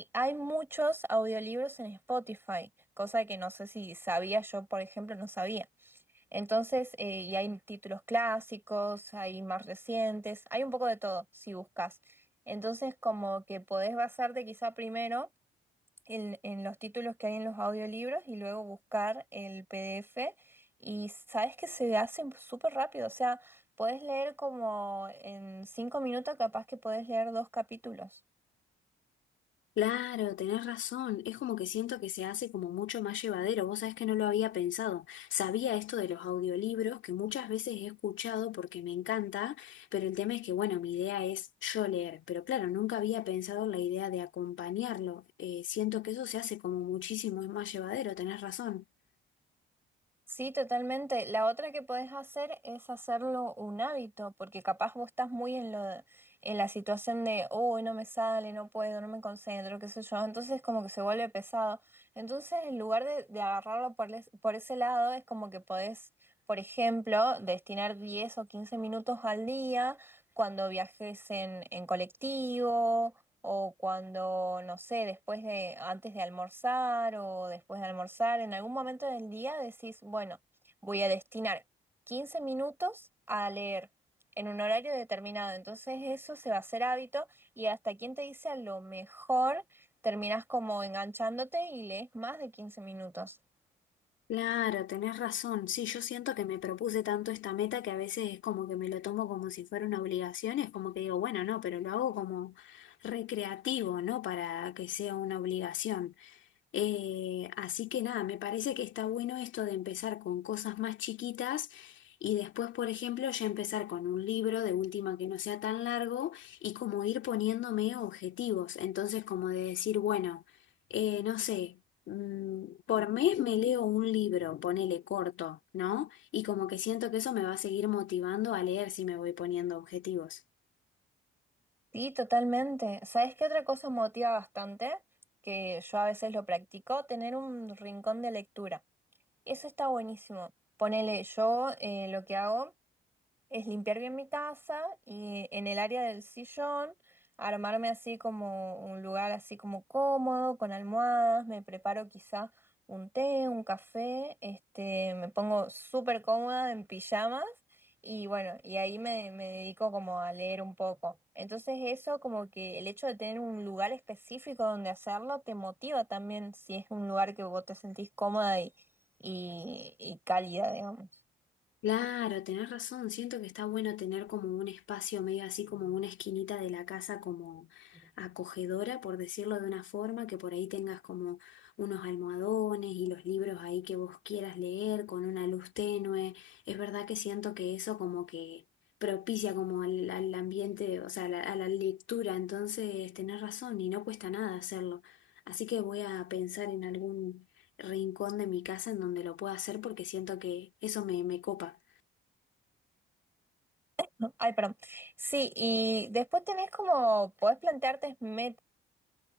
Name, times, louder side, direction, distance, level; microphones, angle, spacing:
voice 1, 0.0-2.7 3.0-6.0 6.3-11.9 12.5-15.3 16.1-28.2 50.3-66.0 66.5-73.1 73.4-80.4 80.8-81.6 82.1-83.9 84.4-87.3 87.6-93.4 131.9-135.0 135.4-138.8 139.5-140.5 140.8-142.7 143.5-147.0 147.4-152.5 152.9-157.5 158.0-168.7 169.2-171.1 204.0-208.6, right 1 dB, 10° right, 6.6 m, -34 dB
voice 2, 29.8-48.9 94.3-106.4 106.7-120.4 120.9-121.8 122.1-130.4 171.8-177.9 178.2-188.6 189.0-195.1 195.5-197.5 197.8-201.7, left 11 dB, 70° left, 2.1 m, -34 dB
cardioid pair, 90°, 20 cm